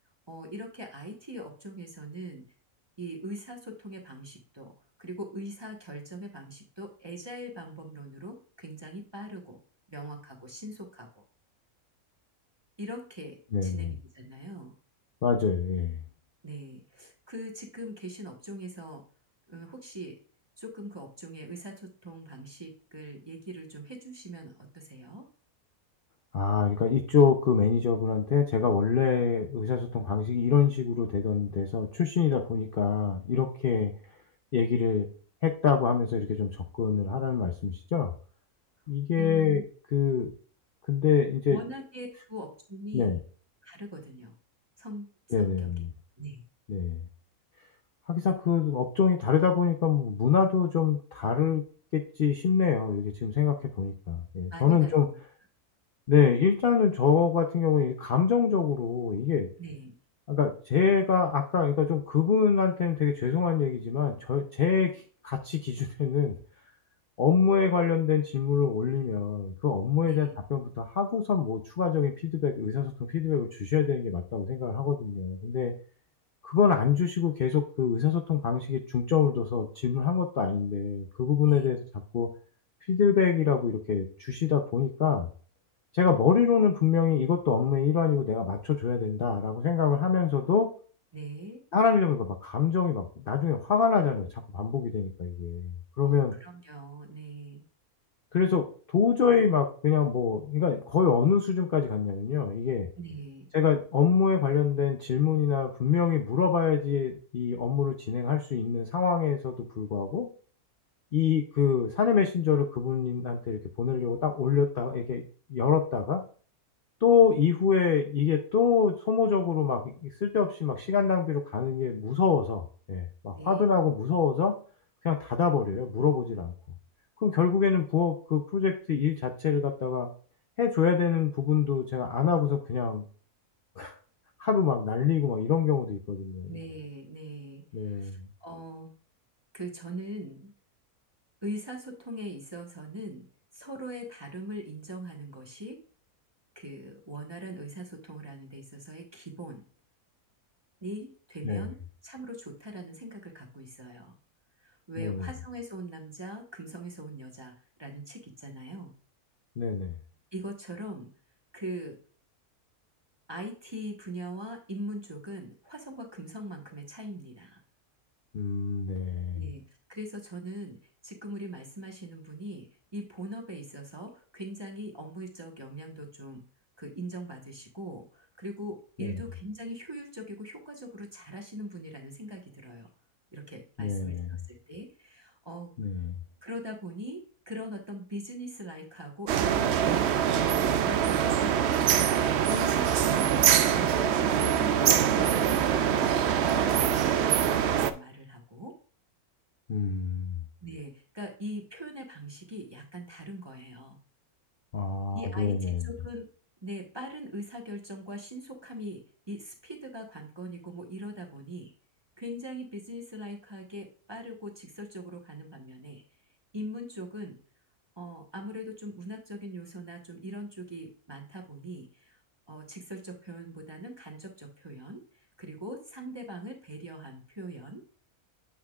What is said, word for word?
어 이렇게 아이티 업종에서는 이 의사소통의 방식도 그리고 의사결정의 방식도 애자일 방법론으로 굉장히 빠르고 명확하고 신속하고 이렇게 진행이 네. 되잖아요. 맞아요. 예. 네. 그 지금 계신 업종에서 어 혹시 쪼끔 그 업종의 의사소통 방식을 얘기를 좀 해 주시면 어떠세요? 아 그러니까 이쪽 그 매니저분한테 제가 원래 의사소통 방식이 이런 식으로 되던 데서 출신이다 보니까 이렇게 얘기를 했다고 하면서 이렇게 좀 접근을 하라는 말씀이시죠? 음. 이게 그 근데 인제 워낙에 두 네. 업종이 다르거든요, 성 네네. 성격이. 네. 네. 하기사 그 업종이 다르다 보니까 뭐 문화도 좀 다르겠지 싶네요, 이게 지금 생각해 보니까. 예. 많이 저는 좀 다릅니다. 네 일단은 저 같은 경우에 이 감정적으로 이게 네. 아 그러니까 제가 아까 그러니까 좀 그분한테는 되게 죄송한 얘기지만 저 제 기 가치 기준에는 업무에 관련된 질문을 올리면 그 업무에 대한 네. 답변부터 하고선 뭐 추가적인 피드백 의사소통 피드백을 주셔야 되는 게 맞다고 생각을 하거든요. 근데 그걸 안 주시고 계속 그 의사소통 방식에 중점을 둬서 질문한 것도 아닌데 그 부분에 네. 대해서 자꾸 피드백이라고 이렇게 주시다 보니까 제가 머리로는 분명히 '이것도 업무의 일환이고 내가 맞춰 줘야 된다.'라고 생각을 하면서도 네. 사람이다 보니까 막 감정이 막 나중에 화가 나잖아요, 자꾸 반복이 되니까 이게. 어 그러면 그럼요. 네. 그래서 도저히 막 그냥 뭐 그러니까 거의 어느 수준까지 갔냐면요. 이게 네. 제가 업무에 관련된 질문이나 분명히 물어봐야지 이 업무를 진행할 수 있는 상황에서도 불구하고 이 그 사내 메신저를 그분한테 이렇게 보내려고 딱 올렸다가 이렇게 열었다가 또 이후에 이게 또 소모적으로 막 이 쓸데없이 막 시간 낭비로 가는 게 무서워서 예 막 화도 네. 나고 무서워서 그냥 닫아 버려요, 물어보질 않고. 그럼 결국에는 부업 그 프로젝트 일 자체를 갖다가 해 줘야 되는 부분도 제가 안 하고서 그냥 하루 막 날리고 막 이런 경우도 있거든요. 네 네. 네. 어 그 저는 의사소통에 있어서는 서로의 다름을 인정하는 것이 그 원활한 의사소통을 하는 데 있어서의 기본이 네. 되면 참으로 좋다라는 생각을 갖고 있어요. 왜 네네. "화성에서 온 남자 금성에서 온 여자"라는 책 있잖아요. 네네. 이것처럼 그 아이티 분야와 인문 쪽은 화성과 금성만큼의 차이입니다. 음 네. 네. 그래서 저는 지금 우리 말씀하시는 분이 이 본업에 있어서 굉장히 업무적 역량도 좀 그 인정받으시고 그리고 일도 네. 굉장히 효율적이고 효과적으로 잘하시는 분이라는 생각이 들어요, 이렇게 말씀을 네. 들었을 때. 어 네. 그러다 보니 그런 어떤 비즈니스 라이크하고 말을 하고 음. 네. 그러니까 이 표현의 방식이 약간 다른 거예요. 이 아 아이티 네네. 쪽은 네 빠른 의사결정과 신속함이 이 스피드가 관건이고 뭐 이러다 보니 굉장히 비즈니스 라이크하게 빠르고 직설적으로 가는 반면에 인문 쪽은 어 아무래도 좀 문학적인 요소나 좀 이런 쪽이 많다 보니 어 직설적 표현보다는 간접적 표현 그리고 상대방을 배려한 표현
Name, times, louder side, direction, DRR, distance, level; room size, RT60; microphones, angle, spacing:
voice 1, 0.3-2.4 3.0-4.7 5.0-9.6 9.9-11.2 12.8-14.7 16.4-19.0 19.5-20.2 20.6-25.3 39.2-39.6 41.5-43.2 43.6-44.3 44.8-45.7 46.2-46.4 54.5-55.1 59.6-59.9 70.0-70.4 81.4-81.7 91.1-91.6 96.0-97.6 103.0-103.5 123.3-123.8 136.5-138.1 138.4-138.9 139.5-140.5 141.4-143.3 143.5-145.8 146.5-149.6 150.8-151.8 152.0-154.2 154.6-157.5 157.8-158.9 160.3-161.1 161.5-162.0 163.3-167.6 169.3-169.6 169.9-176.4 176.8-182.9 183.3-184.2 184.5-185.7 186.4-198.7 200.6-204.0 205.1-205.6 205.8-206.3 206.6-211.7 212.2-216.0 216.5-217.4 218.0-222.2 222.5-225.0 225.4-227.8, right 1 dB, 20° right, 1 dB, 1.2 m, -41 dB
voice 2, 13.5-13.9 15.2-16.0 26.3-33.9 34.5-35.1 35.4-38.1 38.9-39.6 39.9-40.3 40.9-41.6 42.9-43.2 45.3-45.9 46.7-47.0 48.1-51.6 51.9-55.1 56.1-59.5 60.3-66.3 67.2-75.7 76.4-81.8 82.1-82.3 82.9-85.3 85.9-90.7 91.7-96.3 98.3-102.9 103.5-110.3 111.1-115.2 115.5-116.2 117.0-124.5 125.0-126.5 127.2-130.1 130.6-133.0 133.8-133.9 134.4-136.5 137.7-138.2 151.4-151.7 155.0-155.3 159.6-159.9 168.3-169.4 179.0-179.2 183.8-184.3 185.8-186.1 199.7-200.4 204.7-205.8, left 7 dB, 50° left, 4 dB, 0.7 m, -25 dB
sound 1, 189.3-197.9, right 9 dB, 70° right, 0.6 m, -24 dB
8.6 x 5.8 x 2.4 m, 0.41 s
omnidirectional pair, 1.6 m